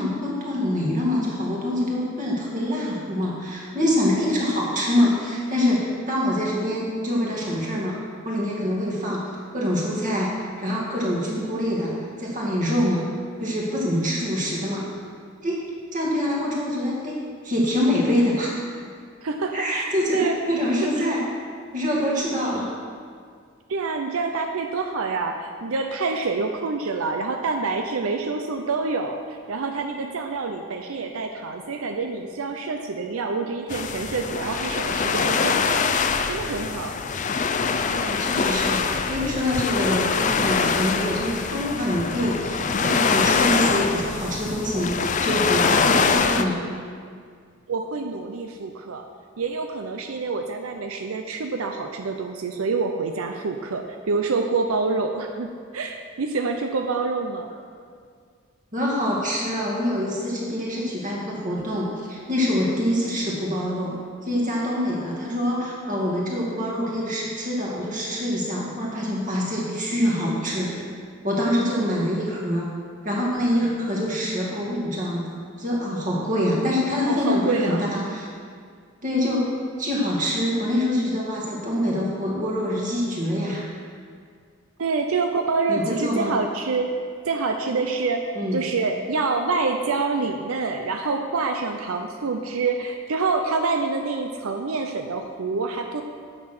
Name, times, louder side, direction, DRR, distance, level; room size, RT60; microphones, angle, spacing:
voice 1, 0.0-8.0 8.2-9.2 9.5-11.9 12.2-13.0 13.4-14.8 15.4-15.6 15.9-17.2 17.4-18.5 19.5-21.2 21.7-22.7 37.9-46.6 58.7-63.9 64.2-72.7 73.0-78.3 79.0-79.5 79.8-83.7 85.7-86.4 88.3-88.6, left 1 dB, 40° right, -4 dB, 2.1 m, -25 dB
voice 2, 19.2-19.9 20.1-20.4 20.8-21.1 23.7-37.0 47.7-49.0 49.4-57.5 77.0-78.2 84.8-87.0 87.2-96.0, right 4 dB, 85° right, 5 dB, 0.6 m, -27 dB
sound 1, 33.7-46.4, left 5 dB, 35° left, 0.4 m, -24 dB
9.0 x 6.6 x 6.0 m, 2.1 s
head